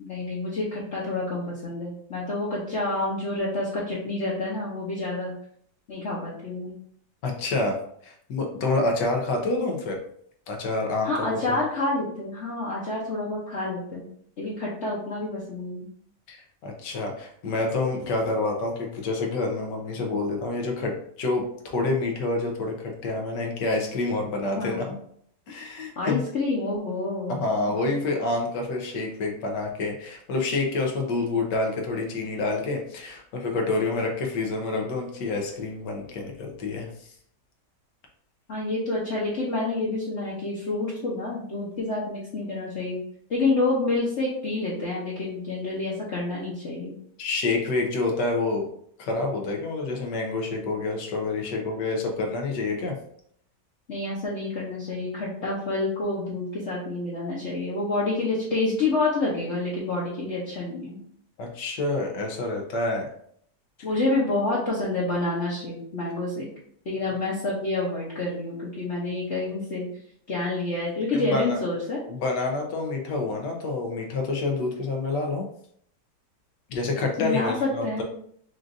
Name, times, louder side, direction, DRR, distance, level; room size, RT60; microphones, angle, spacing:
voice 1, 0.0-5.3 5.9-6.7 11.0-14.0 14.4-15.9 24.6-24.9 26.0-27.4 38.5-43.0 43.3-46.9 53.9-61.0 63.8-66.5 66.9-69.9 70.3-72.0 77.2-78.0, left 2 dB, 50° left, -6 dB, 1.0 m, -28 dB
voice 2, 7.2-7.8 8.0-10.0 10.5-11.6 16.3-16.4 16.6-21.4 21.7-24.9 25.5-26.2 27.3-37.1 47.2-48.7 49.0-53.0 61.4-63.1 71.1-71.6 72.1-75.5 76.7-78.0, left 3 dB, 85° left, 2 dB, 1.5 m, -28 dB
5.9 x 2.5 x 2.6 m, 0.65 s
omnidirectional pair, 1.8 m